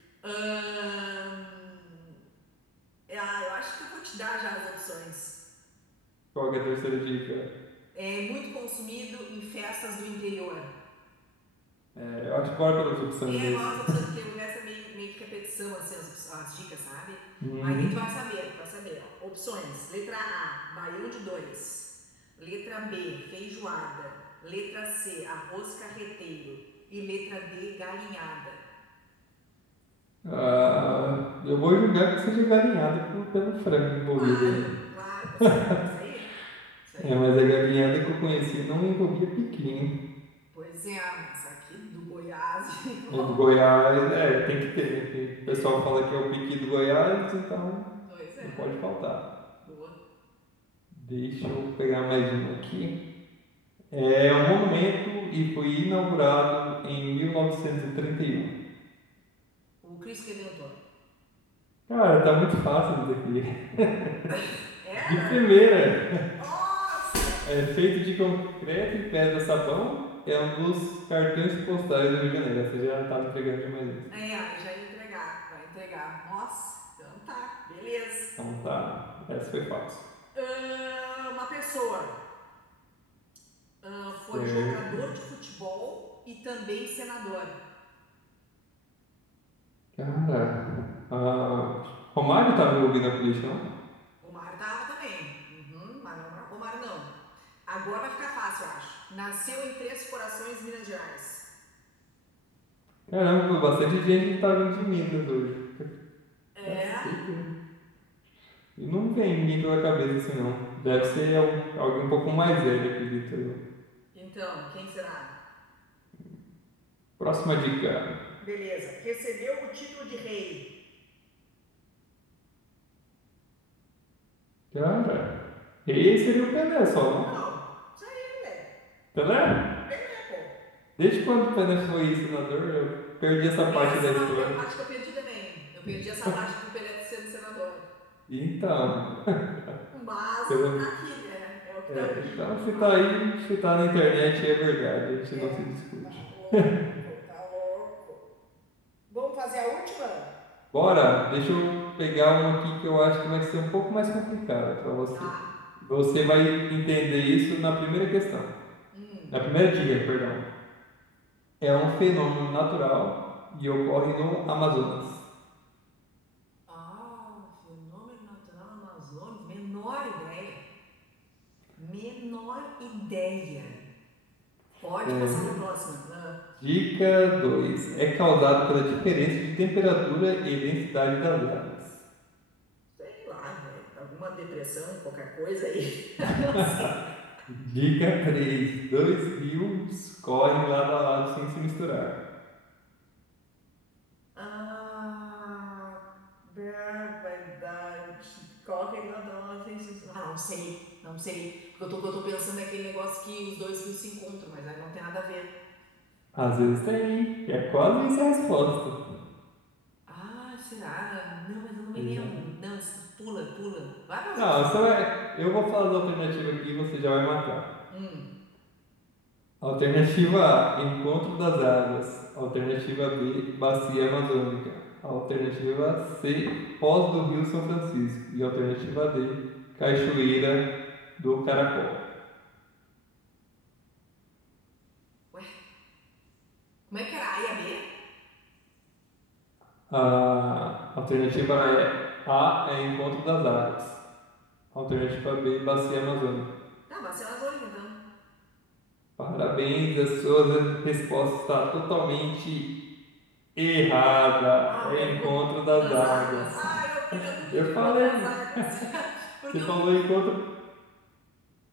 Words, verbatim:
Hum, ah, eu acho que eu vou te dar já as opções. Qual que é a terceira dica? É muito consumido em festas do interior. É, eu acho que qual pelas opções É, esse. gosto das opções, porque o resto é meio, meio que repetição, assim, as, as dicas, sabe? Mas aí tu vai Uhum. saber, tu vai saber, ó. Opções. Letra A, baião de dois. Letra B, feijoada. Letra C, arroz carreteiro. E letra D, galinhada. Ah, eu vou julgar que seja galinhada por- pelo frango envolvido aí. Claro, claro, tá certo. Isso aí. Isso É, mas a aí. galinhada que eu conheci não envolvia piqui. Pois é, mas aqui do Goiás. O do Goiás, é, tem que ter, né? Porque o pessoal fala que é o piqui do Goiás, então Pois não pode é. faltar. Boa. Deixa eu pegar mais um aqui. É um monumento e foi inaugurado em mil novecentos e trinta e um. O Cristo Redentor. Cara, tá muito fácil isso daqui. De Era? primeira, Nossa! é feito de concreto e pedra sabão. É um dos cartões postais do Rio de Janeiro. Você já tá me entregando demais isso. É, já ia entregar, vai entregar. Nossa, então tá, beleza. Então tá, essa foi fácil. Ah, uma pessoa ah, foi jogador Certo. de futebol e também senador. Cara, ah, Romário tá me ouvindo na polícia, não? O Mar tava também. Uhum, mas não é o Mar, não. Agora vai ficar fácil, eu acho. Nasceu em Três Corações, Minas Gerais. Caramba, foi bastante gente que tá vindo de Minas hoje. É, Cacete. E não vem ninguém pela cabeça assim, não. Deve ser al- alguém um pouco mais velho, acredito eu. então, quem será? Próxima dica. Beleza, recebeu o título de rei. Cara, esse seria o Pelé só, não? Não, isso aí, velho. Pelé? Pelé, pô. Desde quando o Pelé foi senador, eu perdi essa parte da Essa é uma história. parte que eu perdi também. Eu perdi essa parte do Pelé sendo senador. Então, Mas tá pelo, aqui, né? É o que tá é, então aqui. se tá aí, se tá na internet é verdade, a gente não se É, tá discute. louco, tá louco. Vamos fazer a última? Bora, deixa eu pegar um aqui que eu acho que vai ser um pouco mais complicado para você. Tá. Você vai entender isso na primeira questão. Na Hum, primeira dica, perdão. É um fenômeno natural e ocorre no Amazonas. Ah, fenômeno natural Amazonas. Menor ideia. Menor ideia. Pode passar para a É, próxima. Ah, dica dois. É causado pela diferença de temperatura e densidade das águas. sei lá, né? Alguma depressão, qualquer coisa aí. Não sei. Dica três. Dois rios correm lado a lado sem se misturar. Ah, verdade. Corre lá da hora, fez isso. Ah, não sei, não sei. Porque eu tô, eu tô pensando naquele negócio que os dois rios se encontram, mas aí não tem nada a ver. Às vezes tem, é quase essa a resposta. Ah, será? Não, mas eu não me lembro. Exato. Não, pula, pula. Vai para as Não, opções. só é, eu vou falar da alternativa aqui e você já vai matar. Hum. Alternativa A, encontro das águas. Alternativa B, bacia amazônica. Alternativa C, foz do Rio São Francisco. E alternativa D, cachoeira do Caracol. Ué, como é que era A e a B? A alternativa é A, é encontro das águas. Alternativa B, bacia amazônica. Tá, vai ser Amazônia, então. Parabéns, a sua resposta está totalmente errada. Ah, É é encontro das das águas. águas. Ah, eu, eu Eu duvido que não é das falei. águas. Porque Você eu falou não. encontro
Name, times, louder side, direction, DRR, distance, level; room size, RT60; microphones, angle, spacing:
voice 1, 0.0-2.2 3.1-5.3 7.9-10.7 13.2-21.8 22.4-26.6 26.9-28.6 34.2-35.7 36.0-36.3 36.9-37.2 40.5-43.4 45.5-45.7 48.1-48.7 49.6-50.0 59.8-60.8 64.3-65.4 66.4-67.6 74.1-78.2 80.3-82.2 83.8-87.5 94.2-97.1 97.4-101.4 106.5-107.2 110.8-111.1 114.1-115.3 118.4-120.6 127.3-127.7 128.0-128.7 129.9-130.6 133.7-137.9 139.9-143.0 145.3-145.7 146.0-146.7 147.1-148.2 149.1-150.3 155.1-155.6 158.9-159.3 166.7-170.6 171.8-173.9 174.8-176.4 183.0-187.0 194.4-196.0 196.4-200.8 201.0-205.5 210.1-214.5 217.9-218.2 235.3-235.6 236.9-237.9 246.9-248.0 254.7-255.4 255.7-260.1, equal, 5° right, -7 dB, 2.4 m, -37 dB
voice 2, 6.4-7.4 12.0-13.6 17.4-17.9 30.2-34.6 35.4-35.8 36.1-36.5 37.0-39.9 43.1-47.9 48.4-49.2 51.0-52.9 53.9-58.5 61.9-64.1 65.1-66.2 67.5-68.4 68.6-70.8 71.1-74.0 78.4-79.0 79.3-79.8 84.3-85.1 90.0-90.8 91.1-91.8 92.2-93.6 103.1-105.6 106.7-106.8 107.0-107.5 108.8-113.5 117.2-118.1 124.7-125.3 125.9-127.3 129.1-129.6 131.0-132.9 133.2-134.5 138.3-139.4 140.5-140.8 141.9-146.2 146.5-146.7 150.7-155.3 155.9-158.5 159.3-160.4 161.6-163.1 163.5-165.0 175.1-175.5 176.6-181.7 186.2-186.7 187.5-192.1 206.3-208.7 209.1-209.2 212.0-212.5 214.4-215.1 215.4-217.6 219.6-222.0 222.3-224.7 225.0-226.0 226.2-226.5 226.8-229.4 229.8-230.7 231.2-232.0 239.9-241.9 242.3-243.7 244.7-246.4 249.2-252.7 253.6-256.5 257.5-258.3 258.6-258.7 259.5-260.3, left 1 dB, 15° left, -4 dB, 1.8 m, -25 dB
sound 1, 64.9-69.9, equal, 85° left, 2.4 m, -39 dB
8.8 x 6.4 x 3.0 m, 1.3 s
wide cardioid pair, 75°, 39 cm